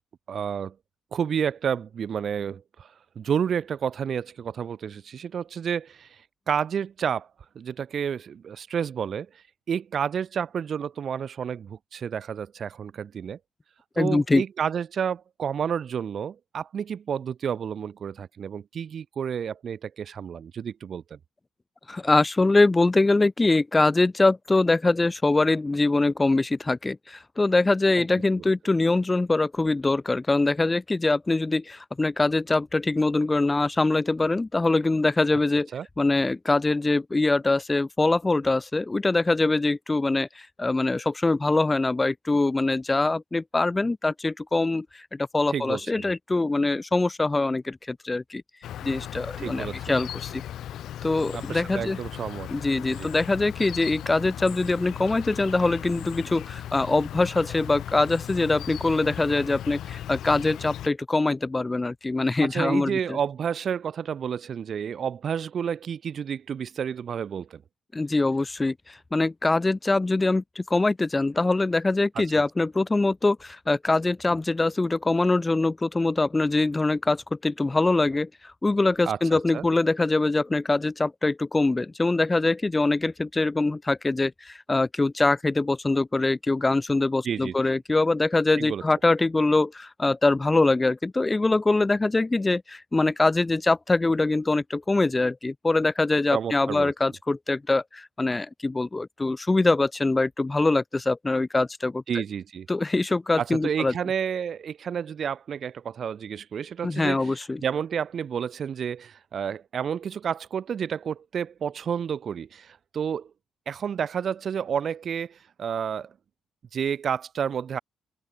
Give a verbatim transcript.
আ খুবই একটা বি মানে জরুরি একটা কথা নিয়ে আজকে কথা বলতে এসেছি। সেটা হচ্ছে যে কাজের চাপ যেটাকে স স্ট্রেস বলে, এই কাজের চাপের জন্য তো মানুষ অনেক ভুগছে দেখা যাচ্ছে এখনকার দিনে। তো একদম ঠিক। এই কাজের চাপ কমানোর জন্য আপনি কি পদ্ধতি অবলম্বন করে থাকেন এবং কি, কি করে আপনি এটাকে সামলান? যদি একটু বলতেন। আসলে বলতে গেলে কি কাজের চাপ তো দেখা যায় সবারই জীবনে কম বেশি থাকে। তো দেখা যায় এটা একদম, কিন্তু একদম। একটু নিয়ন্ত্রণ করা খুবই দরকার। কারণ দেখা যায় কি যে আপনি যদি আপনার কাজের চাপটা ঠিক মতন করে না সামলাইতে পারেন তাহলে কিন্তু দেখা যাবে আচ্ছা, যে আচ্ছা। মানে কাজের যে ইয়াটা আছে ফলাফলটা আছে ওইটা দেখা যাবে যে একটু মানে আ মানে সবসময় ভালো হয় না বা একটু মানে যা আপনি পারবেন তার চেয়ে একটু কম একটা ঠিক ফলাফল আসে। বলছেন। এটা একটু মানে সমস্যা হয় অনেকের ক্ষেত্রে আরকি। জিনিসটা ঠিক মানে আমি বলেছেন। খেয়াল করছি। তো আপনার দেখা সাথে যায় একদম সহমত। জি, জি। তো দেখা যায় কি যে এই কাজের চাপ যদি আপনি কমাইতে চান তাহলে কিন্তু কিছু আ অভ্যাস আছে বা কাজ আছে যেটা আপনি করলে দেখা যায় যে আপনি আ কাজের চাপটা একটু কমাইতে পারবেন আরকি। মানে আচ্ছা এটা এই আমার যে বিশ্বাস। অভ্যাসের কথাটা বলেছেন যে, এই অভ্যাসগুলা কি, কি যদি একটু বিস্তারিতভাবে বলতেন? জি, অবশ্যই। মানে কাজের চাপ যদি আপনি কমাইতে চান, তাহলে দেখা যায় কি যে আচ্ছা, আচ্ছা। আপনার প্রথমত আ কাজের চাপ যেটা আছে ওইটা কমানোর জন্য প্রথমত আপনার যেই ধরনের কাজ করতে একটু ভালো লাগে, ওইগুলা কাজ কিন্তু আচ্ছা, আপনি আচ্ছা। করলে দেখা যাবে যে আপনার কাজের চাপটা একটু কমবে। যেমন দেখা যায় কি যে অনেকের ক্ষেত্রে এরকম থাকে যে আ কেউ চা খাইতে পছন্দ করে, কেউ গান শুনতে জি, পছন্দ জি, জি। করে, কেউ আবার দেখা যায় ঠিক যে একটু বলেছেন। হাঁটাহাঁটি করলেও আ তার ভালো লাগে আরকি। তো এগুলো করলে দেখা যায় কি যে মানে কাজে যে চাপ থাকে ওটা কিন্তু অনেকটা কমে যায় আরকি। পরে দেখা যায় যে আপনি চমৎকার আবার বলেছেন। কাজ করতে একটা মানে কি বলবো? একটু সুবিধা পাচ্ছেন বা একটু ভালো লাগতেছে আপনার ওই কাজটা জি, করতে। জি, জি। তো এইসব কাজ আচ্ছা কিন্তু তো করা যায়। এইখানে, এইখানে যদি আপনাকে একটা কথা জিজ্ঞেস করি সেটা হচ্ছে যে, হ্যাঁ, অবশ্যই। যেমনটি আপনি বলেছেন যে, আ এমন কিছু কাজ করতে যেটা করতে পছন্দ করি। তো এখন দেখা যাচ্ছে যে অনেকে আ যে কাজটার মধ্যে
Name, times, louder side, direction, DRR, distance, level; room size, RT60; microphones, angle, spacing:
voice 1, 0.3-0.7 1.1-6.2 6.5-7.3 7.5-9.3 9.7-13.4 14.0-21.2 28.0-28.1 35.7-35.9 45.5-46.1 49.4-49.8 51.3-52.5 52.9-53.1 62.5-67.6 72.1-72.2 79.1-79.7 87.2-87.5 88.6-88.8 96.3-96.9 102.1-102.7 103.4-113.3 113.7-116.1 116.7-117.8, right 7 dB, 55° right, 4.5 m, -30 dB
voice 2, 14.0-14.4 21.9-35.7 36.0-48.4 48.8-50.4 51.0-52.0 52.5-63.2 67.9-102.2 102.7-103.9 106.8-107.6, left 2 dB, 20° left, 5.1 m, -23 dB
Insect, 48.6-60.9, left 11 dB, 75° left, 6.8 m, -37 dB
open air
cardioid pair, 90°, 0 cm